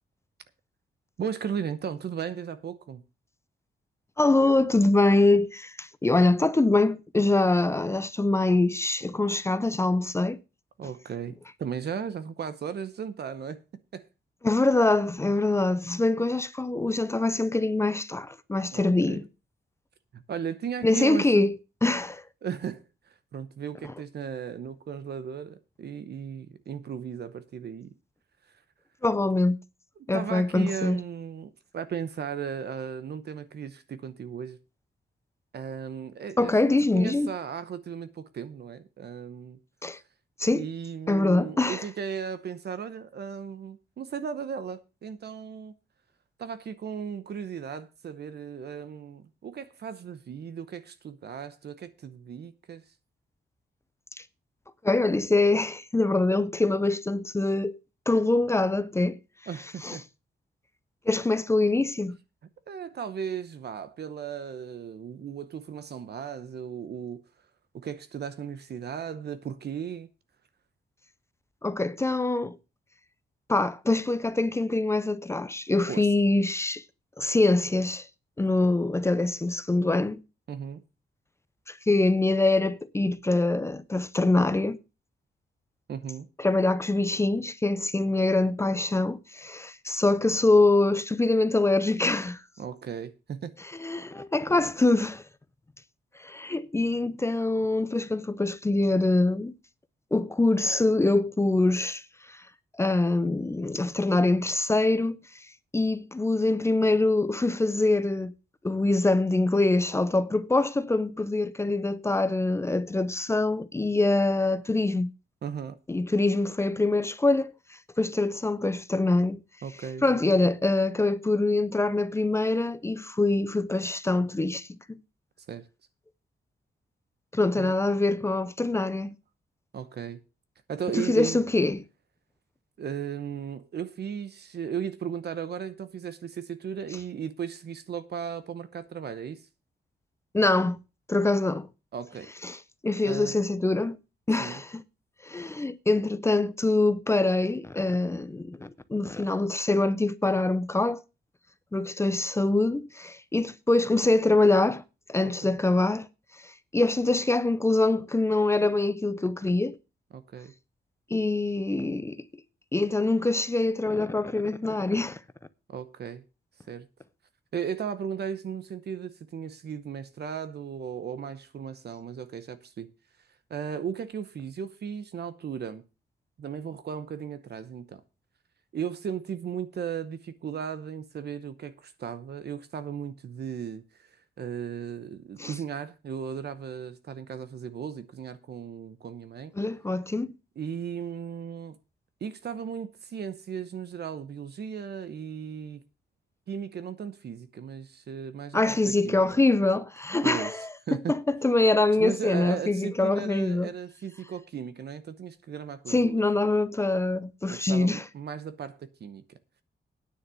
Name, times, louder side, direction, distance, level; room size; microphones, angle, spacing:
voice 1, 1.2-3.0 10.8-13.6 13.9-14.1 18.7-19.3 20.1-21.5 22.4-27.9 30.1-34.6 35.5-39.6 40.5-45.7 46.4-52.8 59.5-60.0 62.7-67.2 67.7-70.1 75.9-76.1 80.5-80.8 85.9-86.3 92.6-93.5 115.4-115.8 119.6-120.0 125.5-125.7 127.5-127.7 129.7-130.2 130.7-131.4 132.8-139.5 141.9-142.3 143.0-143.4 144.4-144.6 155.2-155.5 160.1-160.5 165.7-166.2 166.7-166.9 167.5-172.9 173.5-175.8 176.4-178.0 178.7-189.5 190.6-191.8 192.2-195.8 196.5-199.2 200.2-201.1 202.0-206.2 207.5-209.4, right 7 dB, 60° right, 0.9 m, -36 dB
voice 2, 4.2-10.4 14.4-19.3 20.8-22.2 29.0-29.6 30.1-31.0 36.4-37.3 39.8-40.0 40.4-40.7 41.1-41.8 54.8-57.8 58.1-59.2 59.8-60.0 61.1-62.2 71.6-72.6 73.5-76.8 77.2-78.1 78.4-80.2 81.7-84.8 86.4-92.4 93.8-95.2 96.2-99.5 100.1-102.0 102.3-102.4 102.8-105.2 105.7-108.3 108.6-115.1 115.9-119.4 120.0-125.0 127.3-129.2 130.9-131.8 140.3-140.8 141.1-141.7 142.4-144.0 144.3-144.8 145.2-151.0 151.7-154.8 155.1-156.1 156.4-159.8 161.1-162.2 162.7-165.2 185.4-185.5 189.6-190.3 198.5-200.7 201.1-203.7 205.9-208.0, left 2 dB, 15° left, 0.5 m, -24 dB
9.7 x 6.5 x 7.0 m
wide cardioid pair, 170°, 19 cm